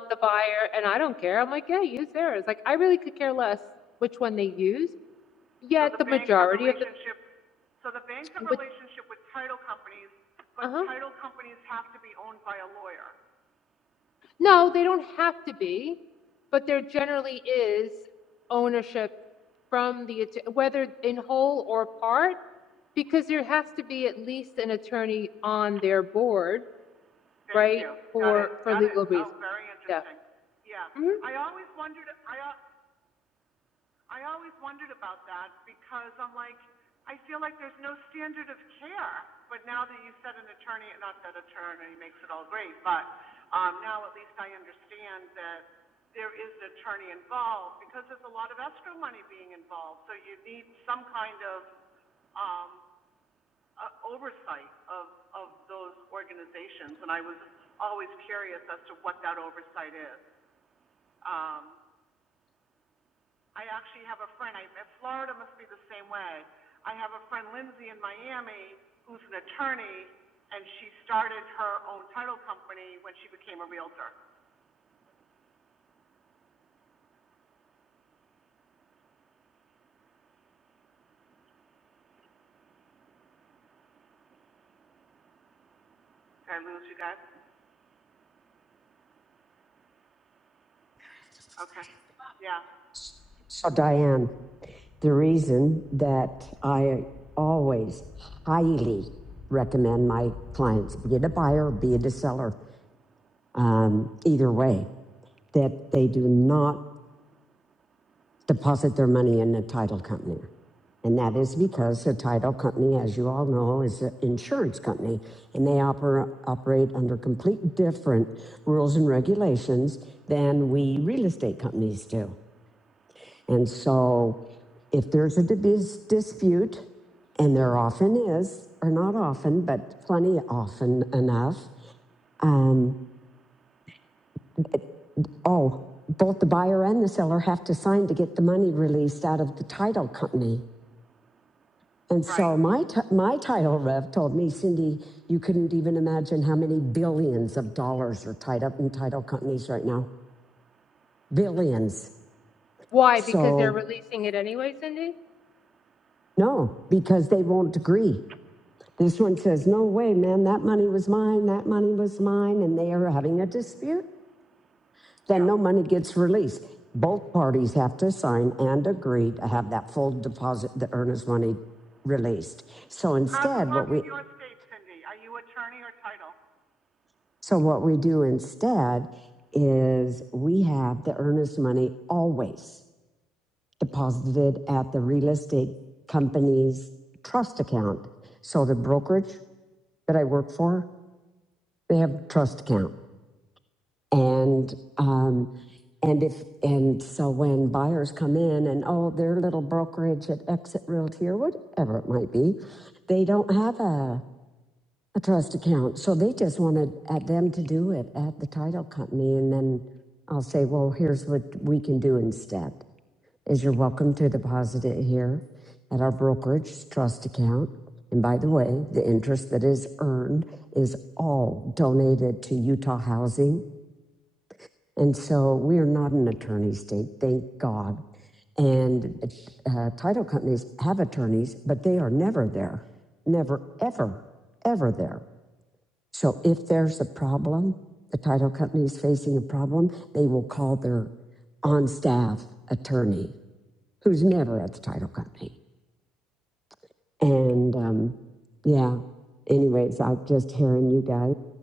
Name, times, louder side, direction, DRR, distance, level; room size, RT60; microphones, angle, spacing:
voice 1, 0.0-3.6 4.0-4.9 5.6-6.7 10.6-10.9 14.4-16.0 16.5-17.9 18.5-19.1 19.7-22.3 23.1-26.6 27.5-27.8 28.1-29.2 29.9-30.0 31.0-31.2 152.9-155.1, left 10 dB, 50° left, 18 dB, 0.7 m, -25 dB
voice 2, 5.8-7.1 7.8-10.1 10.6-13.1 27.5-30.2 30.6-30.9 31.2-32.6 34.1-36.5 37.1-45.6 46.1-51.6 52.3-52.8 53.8-60.2 61.2-61.8 63.6-68.8 69.1-70.1 70.5-74.1 82.1-87.5 88.1-88.2 88.5-88.6 89.2-89.4 89.7-89.9 90.9-91.1 91.6-91.9 92.4-92.6 98.4-98.5 107.2-107.4 108.3-108.5 110.4-111.0 122.8-123.5 124.8-124.9 127.1-127.4 132.1-132.4 133.4-134.6 141.0-141.8 142.3-142.5 150.5-151.4 152.4-153.0 155.3-156.3 158.6-159.0 164.6-164.8 165.1-165.5 166.9-167.0 172.0-172.1 172.8-176.3, right 6 dB, 35° right, 9 dB, 2.0 m, -39 dB
voice 3, 91.0-91.5 91.7-91.9 92.2-92.3 92.9-93.1 93.5-94.3 94.6-97.0 97.4-99.1 99.5-102.5 103.5-104.9 105.5-106.8 108.5-110.5 111.0-122.3 123.2-124.3 124.9-126.8 127.4-131.9 132.4-133.0 133.9-134.0 134.6-134.8 135.2-135.8 136.2-140.6 142.1-150.1 151.3-152.1 153.3-153.7 156.4-158.2 159.0-164.0 165.0-171.6 172.0-174.0 177.4-179.3 179.5-182.8 183.8-185.7 186.1-186.9 187.2-189.4 190.1-190.8 191.9-192.9 194.1-204.2 205.2-209.8 210.3-212.7 213.5-217.7 218.1-223.6 224.6-224.7 225.0-228.0 228.3-232.8 233.3-234.2 234.6-235.2 236.1-237.7 238.2-241.1 241.6-243.3 244.0-245.5 247.2-248.1 248.6-249.0 249.5-251.3, right 1 dB, 5° right, 12 dB, 0.8 m, -24 dB
sound 1, 93.0-102.1, left 4 dB, 30° left, 4.0 m, -44 dB
25.0 x 18.5 x 9.2 m, 1.2 s
supercardioid pair, 100°, 0 cm